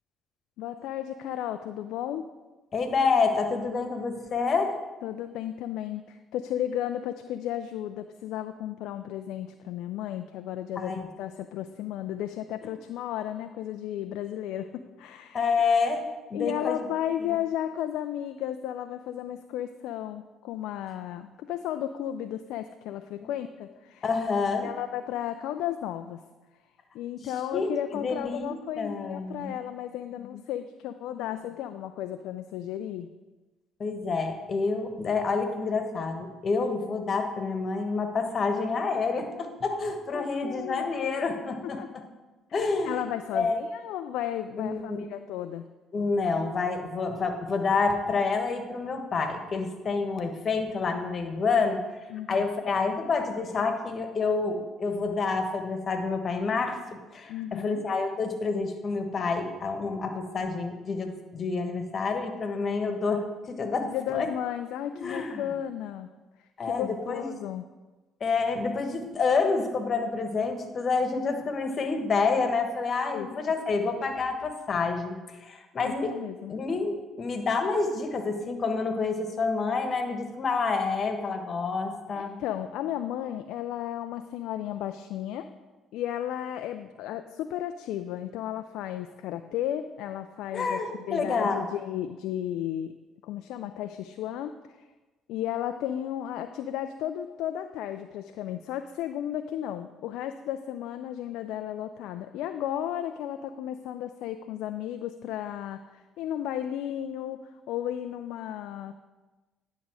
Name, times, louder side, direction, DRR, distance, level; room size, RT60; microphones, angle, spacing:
voice 1, 0.6-2.3 5.0-15.4 16.3-24.0 24.6-26.2 26.9-33.1 40.1-41.1 41.8-41.9 42.9-45.7 52.1-52.5 57.3-57.8 63.8-66.1 66.4-67.6 73.1-73.3 75.8-76.5 82.1-85.5 85.9-92.9 93.2-94.5 95.3-107.4 107.7-109.0, left 11 dB, 70° left, 8 dB, 0.3 m, -34 dB
voice 2, 2.7-4.8 10.8-11.1 12.6-12.7 15.3-16.0 16.3-16.8 17.3-17.4 23.2-23.3 24.0-24.7 27.2-27.7 28.0-28.5 28.8-29.6 33.8-42.0 42.5-43.0 43.3-43.6 44.6-45.0 45.9-51.8 52.3-64.3 64.9-65.5 66.6-67.3 68.2-76.2 76.5-82.4 90.5-91.7, left 4 dB, 45° left, 6 dB, 1.2 m, -28 dB
10.0 x 5.2 x 4.8 m, 1.2 s
hypercardioid pair, 55°, 0 cm